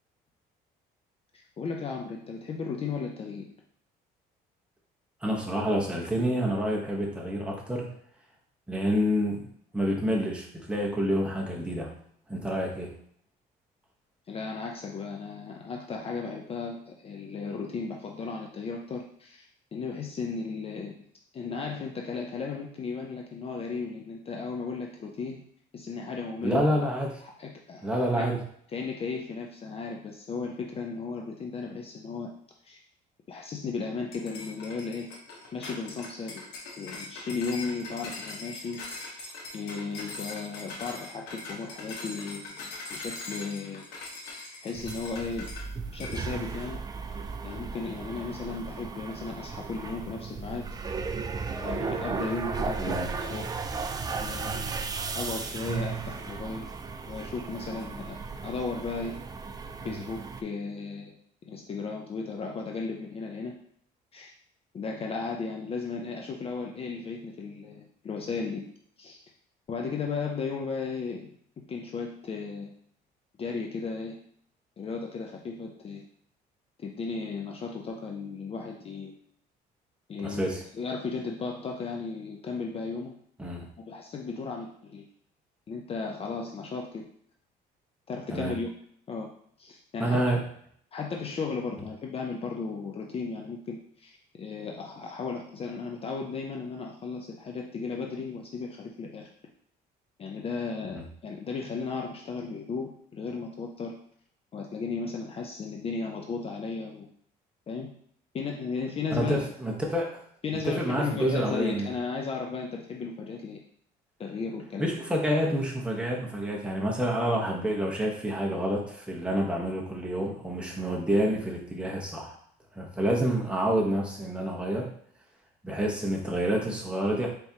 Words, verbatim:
بقول لك يا عمرو، انت بتحب الروتين ولا التغيير؟ انا بصراحه لو سالتني انا رايي بحب التغيير اكتر، لان ما بتملش، بتلاقي كل يوم حاجه جديده. انت رايك ايه؟ لا، انا عكسك بقى. انا اكتر حاجه بحبها الروتين، بفضله عن التغيير اكتر. لان بحس ان ال... ان عارف انت كلا- كلامي ممكن يبان لك ان هو غريب، لان انت اول ما اقول لك روتين تحس ان حاجه لا ممله. لا لا عادي. ك- لا لا لا كأن عادي. كأني كيف في نفسي، انا عارف. بس هو الفكره ان هو الروتين ده انا بحس ان هو بيحسسني بالامان كده، انه اللي هو اللي ايه، ماشي بنظام ثابت. ماشي يومي بعرف انا ماشي. إيه، ب- بعرف اتحكم في امور حياتي بشكل، بحس ان هو ايه، بشكل ثابت يعني. يعني ممكن، يعني انا مثلا بحب مثلا اصحى كل يوم في نفس الميعاد. إيه، ابدا يومي مثلا بفطار. إيه، اقعد شويه افتح الموبايل واشوف مثلا، ادور بقى إيه، فيسبوك، إيه، انستجرام، تويتر، اقعد اقلب من هنا لهنا. ده كالعادي يعني، لازم إيه، اشوف الاول ايه اللي فايتني في ال- في الوسائل دي. وبعد كده بقى ابدا يومي بقى إيه، ممكن شويه إيه، جري كده، إيه، رياضه كده خفيفه، تديني نشاط وطاقة الواحد ي- ي- اساسي. يعرف يجدد بقى الطاقة، يعني يكمل بقى يومه. مم. وبيحسسك بجرعة من ال- إن أنت خلاص نشاط كده، تعرف تكمل تمام. يوم. اه. يعني حتى انا حتى في الشغل برضه أنا بحب أعمل برضه روتين. يعني ممكن آه، أح- أحاول أخ- مثلا أنا متعود دايما إن أنا أخلص الحاجة التقيلة بدري وأسيب الخفيف للآخر. يعني ده مم. يعني ده بيخليني أعرف أشتغل بهدوء من غير ما أتوتر، وهتلاقيني مثلا حاسس إن الدنيا مضغوطة عليا و- فاهم. في نا- في ناس انا بقى متفق متفق في ناس بقى متفق بتحب معاك في الجزء المفاجآت زيك. الاولاني. انا عايز اعرف بقى، انت بتحب المفاجآت ليه؟ التغيير والكلام مش ده. مفاجآت مش مفاجآت مفاجآت يعني مثلا انا لو حبيت، لو شايف في حاجه غلط في اللي انا بعمله كل يوم ومش مودياني في الاتجاه الصح، تمام؟ فلازم اعود نفسي ان انا اغير، بحيث ان التغيرات الصغيره دي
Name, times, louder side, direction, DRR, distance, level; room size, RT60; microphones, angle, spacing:
voice 1, 1.6-3.5 14.3-20.9 21.3-25.4 25.7-26.7 27.2-28.3 28.7-32.3 32.6-32.8 33.3-35.1 35.5-36.4 36.8-43.8 44.6-45.5 45.9-46.8 47.4-50.7 51.6-53.5 54.2-54.8 55.2-56.7 57.1-58.2 58.4-59.2 59.8-61.2 61.5-63.5 64.1-64.3 64.7-68.6 69.0-69.2 69.7-71.3 71.7-72.7 73.4-74.2 74.8-76.1 76.8-79.1 80.1-80.5 80.7-83.1 83.9-85.1 85.7-87.0 88.1-88.7 89.1-89.3 89.6-90.2 90.9-99.3 100.2-104.0 104.5-107.1 107.7-107.9 108.3-109.5 110.4-113.6 114.2-114.9, left 4 dB, 35° left, 1 dB, 0.5 m, -35 dB
voice 2, 5.2-7.9 8.7-9.4 9.7-12.0 12.3-12.9 26.4-27.2 27.8-28.4 52.8-53.1 80.2-80.6 83.4-83.7 88.3-88.5 90.0-90.4 101.0-101.1 109.1-110.2 110.6-111.9 114.8-122.4 122.7-124.9 125.6-127.3, equal, 5° right, -2 dB, 1.0 m, -28 dB
sound 1, 34.1-45.7 46.0-46.3, left 3 dB, 85° left, 1.1 m, -41 dB
sound 2, 44.7-60.4, right 4 dB, 25° right, 0.4 m, -35 dB
4.4 x 3.5 x 2.8 m, 0.63 s
cardioid pair, 110°, 17 cm